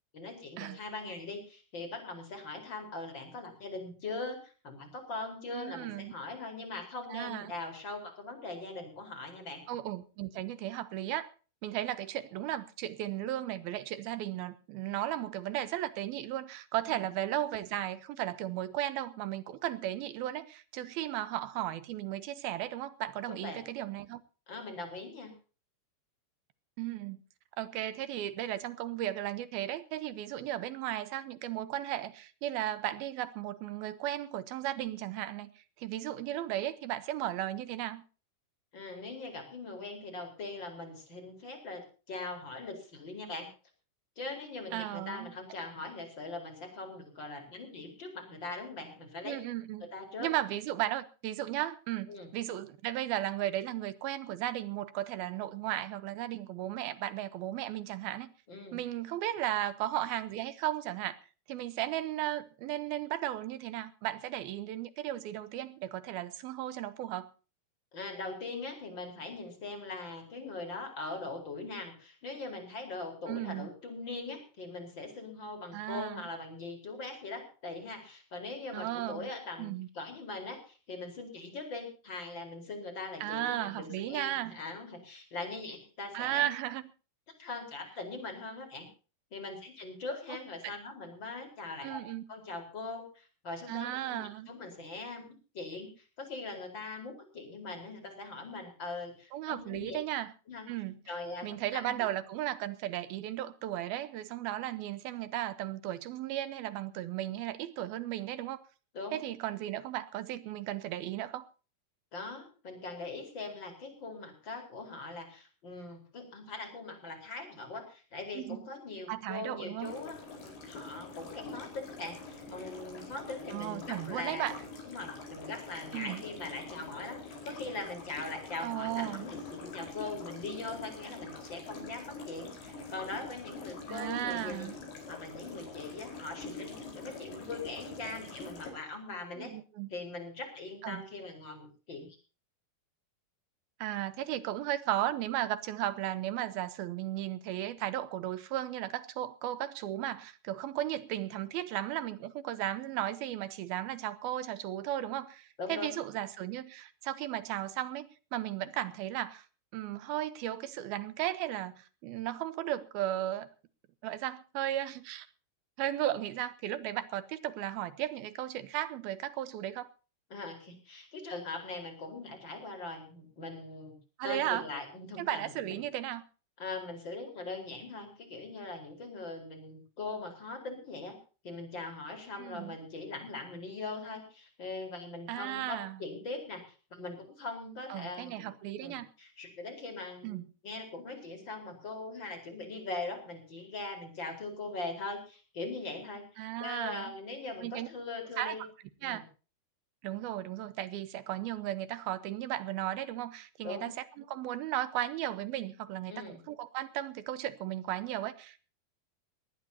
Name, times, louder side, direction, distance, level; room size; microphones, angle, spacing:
voice 1, 0.1-9.6 16.9-17.0 23.3-23.6 24.5-25.3 38.7-41.8 42.1-43.5 44.2-49.4 49.9-50.3 52.1-52.3 58.5-58.8 67.9-86.5 87.4-88.9 89.3-92.0 92.3-100.0 100.5-100.7 101.1-101.5 101.7-102.0 108.9-109.2 112.1-120.2 120.7-124.5 124.9-134.7 135.1-139.5 139.9-142.2 155.6-156.0 170.3-173.9 174.2-175.8 176.6-181.2 181.4-188.5 188.8-196.2 196.6-198.6 199.0-199.2 203.6-203.9 206.1-206.4, left 3 dB, 30° left, 4.8 m, -41 dB
voice 2, 5.5-6.1 7.1-7.5 9.7-11.3 11.6-24.2 26.8-27.2 27.6-38.0 44.7-45.3 49.2-49.9 50.2-58.3 58.7-61.2 61.5-67.3 73.3-73.7 75.7-76.3 78.7-79.3 79.6-79.9 83.2-84.6 86.1-86.8 90.6-90.8 91.8-92.2 93.7-94.5 99.3-100.3 100.7-101.0 101.4-108.7 109.1-111.5 118.3-118.6 119.1-119.9 123.5-124.6 125.9-126.2 128.6-129.3 133.9-134.7 139.4-139.9 140.8-141.0 143.8-159.5 159.7-163.5 164.0-165.3 165.8-169.9 174.2-174.7 175.2-176.2 182.4-182.8 185.3-186.0 187.9-189.1 190.2-190.4 196.4-197.1 197.6-197.9 198.4-198.6 199.0-199.2 200.0-208.6, right 13 dB, 75° right, 2.8 m, -35 dB
sound 1, 119.8-138.7, left 3 dB, 80° left, 6.7 m, -45 dB
19.0 x 19.0 x 2.9 m
omnidirectional pair, 4.6 m